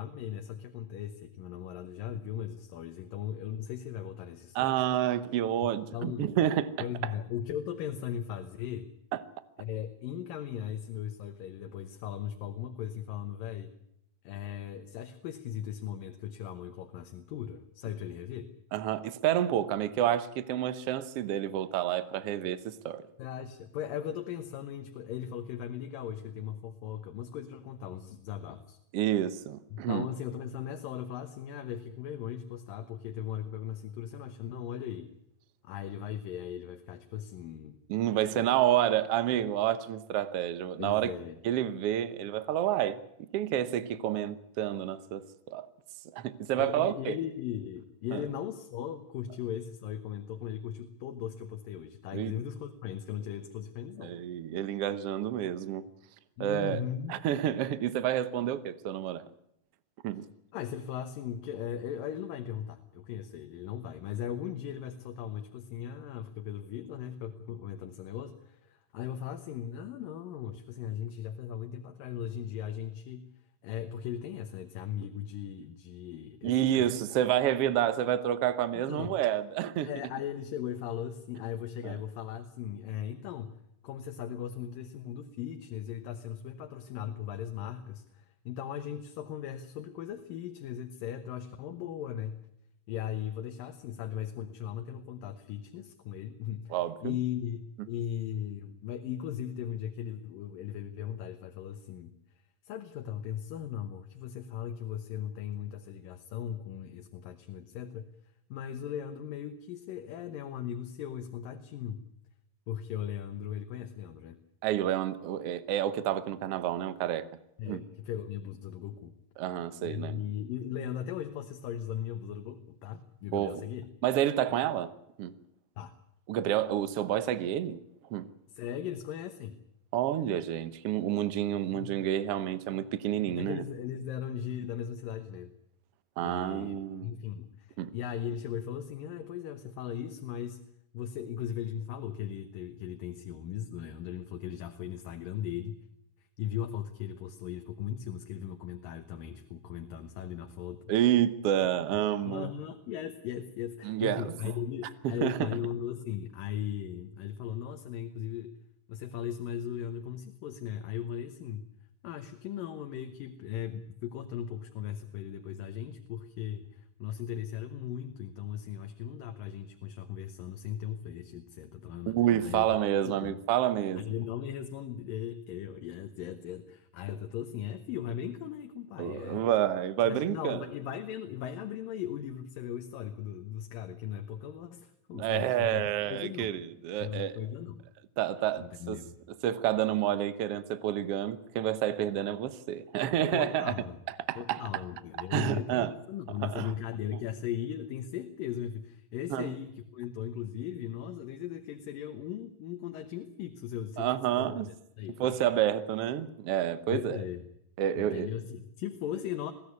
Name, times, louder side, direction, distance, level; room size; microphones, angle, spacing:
voice 1, 0.0-4.8 5.6-6.3 6.8-8.9 9.6-13.8 14.2-18.5 23.2-28.8 29.7-35.1 35.6-37.8 39.3-39.5 40.8-41.4 46.6-54.2 56.4-57.2 60.5-73.2 73.6-76.9 78.7-79.2 79.8-83.5 83.8-92.4 92.9-102.1 102.7-108.1 108.5-112.1 112.7-114.4 117.6-119.1 119.8-123.9 124.6-124.7 125.8-125.9 128.5-129.6 131.7-131.9 133.4-135.5 136.2-140.6 140.9-145.8 146.4-150.8 151.9-158.6 158.9-161.7 162.0-172.7 173.0-173.4 174.0-179.4 180.0-186.5 187.0-187.8 188.6-189.2 193.3-194.0 194.4-204.1 204.4-205.4 206.9-207.4 208.0-209.5, left 10 dB, 75° left, 2.8 m, -38 dB
voice 2, 4.5-6.7 7.0-7.1 9.1-9.2 18.7-23.0 28.9-30.1 37.9-41.1 41.4-43.0 43.3-45.7 46.1-47.1 48.1-48.2 52.1-52.3 54.0-55.8 56.4-56.8 57.1-59.2 60.0-60.2 76.4-79.9 81.8-82.0 96.7-97.2 114.6-117.3 117.6-117.8 119.4-120.2 123.3-123.6 124.0-124.9 125.2-125.3 126.3-127.8 128.1-128.3 129.9-133.6 136.2-137.1 137.8-137.9 150.9-152.5 153.8-154.3 155.0-155.5 172.1-174.0 179.0-180.6 185.1-187.4 188.2-189.0 189.4-193.7 194.1-194.7 195.3-195.9 196.4-196.7 199.3-199.5 204.0-204.7 205.2-207.2 207.8-208.3, right 11 dB, 70° right, 1.4 m, -29 dB
22.0 x 16.0 x 9.5 m
omnidirectional pair, 4.0 m